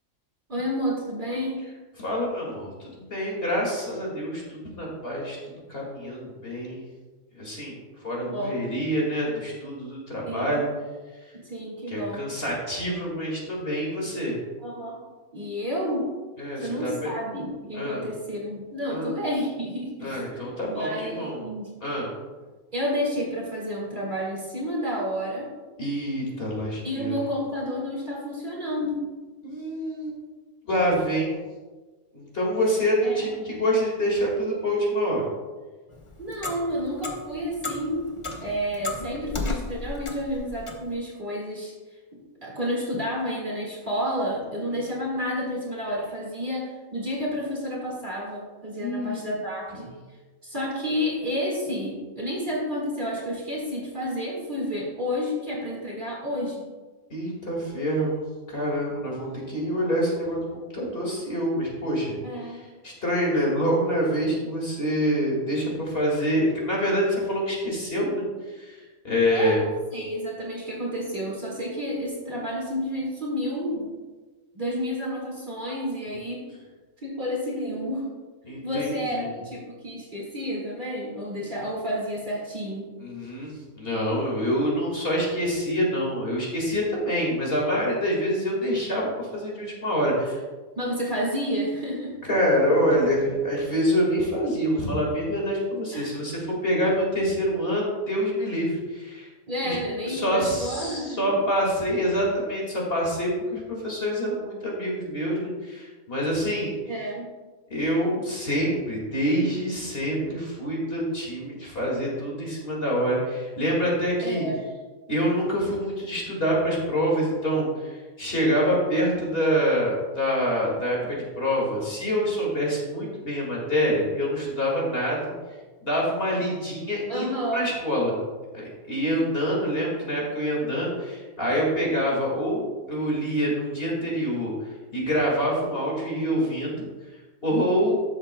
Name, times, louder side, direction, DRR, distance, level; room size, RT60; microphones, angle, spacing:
voice 1, 0.5-1.6 8.2-8.7 10.3-10.6 11.4-12.3 14.6-15.0 15.3-16.1 16.6-20.4 20.7-21.7 22.7-25.5 26.8-29.0 33.0-33.3 36.2-38.1 38.4-41.7 42.1-49.9 50.4-56.6 62.2-62.6 69.3-69.6 69.9-74.0 74.5-76.4 77.0-78.1 78.6-82.9 90.8-92.1 95.9-96.1 99.5-101.4 106.9-107.3 114.2-114.6 127.1-127.7, equal, 35° right, -4 dB, 2.0 m, -30 dB
voice 2, 2.0-6.8 7.4-10.7 11.9-14.4 16.4-17.1 17.7-18.1 18.9-19.1 20.0-21.4 21.8-22.1 25.8-27.1 29.4-30.2 30.7-31.4 32.1-35.2 44.7-44.8 48.8-49.3 57.1-58.2 58.5-69.7 78.4-79.3 83.0-90.4 92.2-99.3 99.6-99.8 100.0-106.7 107.7-114.5 115.1-125.3 125.8-127.3 127.5-128.2 128.5-134.5 134.9-136.8 137.4-137.9, equal, 45° left, -3 dB, 2.2 m, -26 dB
Clock, 35.9-40.9, left 2 dB, 30° left, 0.7 m, -34 dB
12.5 x 7.3 x 2.2 m, 1.3 s
omnidirectional pair, 1.4 m